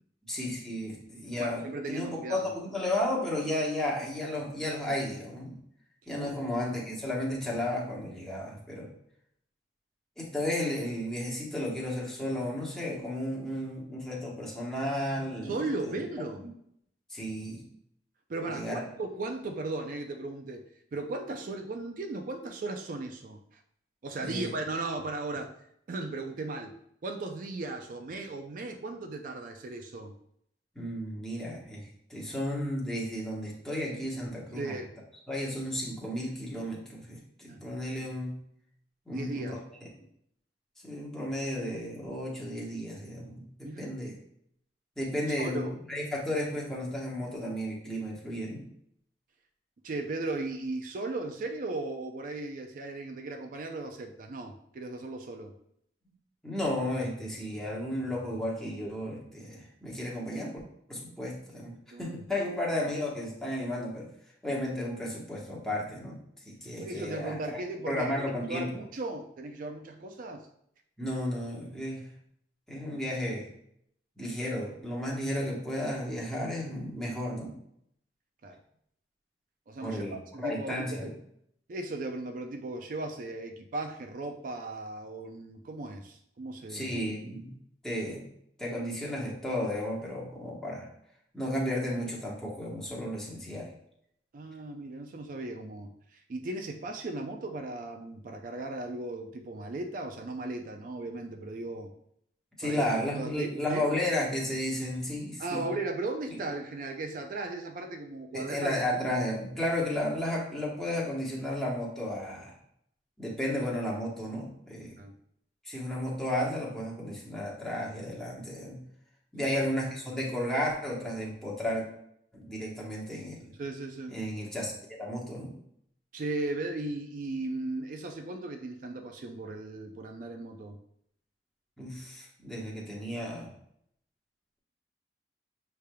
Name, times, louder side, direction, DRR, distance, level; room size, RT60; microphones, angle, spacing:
voice 1, 0.3-5.6 6.1-8.9 10.2-15.6 17.1-17.6 18.5-18.8 24.2-24.5 30.7-34.8 35.3-38.4 39.1-39.6 40.8-44.1 45.0-48.6 56.4-60.6 60.9-64.1 64.4-66.2 66.4-68.7 71.0-72.0 72.7-73.5 74.2-77.6 79.8-81.1 86.7-87.5 87.8-88.2 88.6-90.9 91.3-93.7 102.6-105.7 108.3-112.6 113.2-115.0 115.6-118.8 119.3-121.9 122.3-123.5 124.1-124.7 125.0-125.5 131.8-133.5, left 1 dB, 5° left, -5 dB, 1.0 m, -33 dB
voice 2, 1.4-2.5 6.1-6.5 15.4-16.5 18.3-20.6 20.9-23.6 24.0-25.5 25.9-26.8 27.0-30.1 34.6-34.9 37.5-37.6 39.1-39.6 43.6-44.0 45.4-45.7 49.8-55.5 61.9-62.2 66.8-68.1 68.5-70.5 78.4-78.6 79.7-81.1 81.7-87.0 94.3-101.9 102.6-102.8 103.1-103.8 105.4-109.1 115.0-115.1 119.4-119.7 123.6-124.2 126.1-130.8, right 2 dB, 50° right, 4 dB, 0.4 m, -37 dB
6.9 x 3.3 x 2.2 m, 0.71 s
head